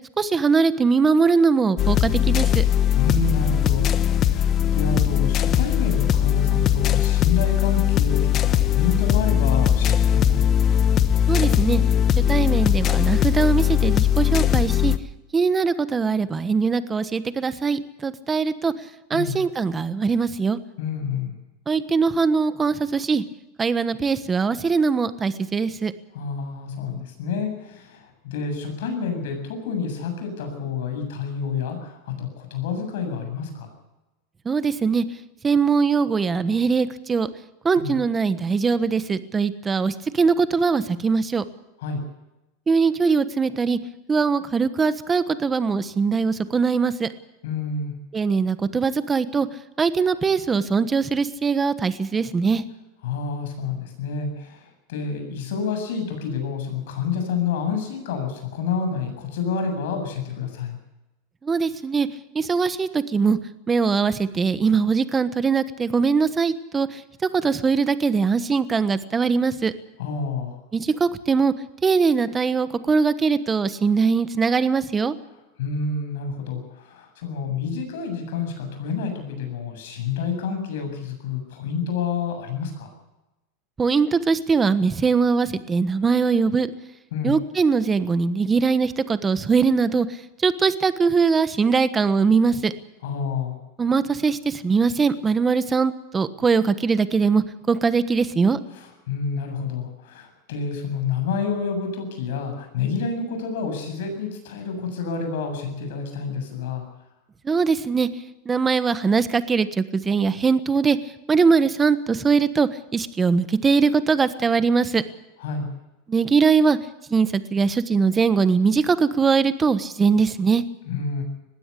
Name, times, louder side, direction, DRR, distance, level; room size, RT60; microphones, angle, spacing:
voice 1, 0.2-2.6 11.3-11.8 12.3-14.9 15.3-18.7 19.1-20.6 21.7-23.2 23.6-25.9 34.4-35.0 35.4-37.3 37.6-41.4 42.7-43.8 44.1-47.1 48.1-49.5 49.8-52.6 61.4-62.1 62.3-63.4 63.7-67.0 67.3-69.7 70.7-71.5 71.8-75.1 83.8-86.7 87.2-90.1 90.4-92.7 93.8-98.6 107.4-108.1 108.4-111.0 111.3-115.0 116.1-116.8 117.1-120.6, right 5 dB, 15° right, 13 dB, 1.2 m, -21 dB
Beat Background Music Loop, 1.8-15.0, left 10 dB, 35° left, 1.2 m, -20 dB
voice 2, 2.9-10.5 19.1-19.4 20.8-21.3 26.1-33.7 37.8-37.9 41.8-42.0 47.4-47.9 53.0-60.8 70.0-70.6 75.6-82.9 87.1-87.3 93.0-93.5 98.7-106.8 115.4-115.7 120.9-121.2, left 5 dB, 80° left, 5 dB, 7.7 m, -28 dB
20.5 x 16.0 x 8.3 m, 0.99 s
supercardioid pair, 140°, 0 cm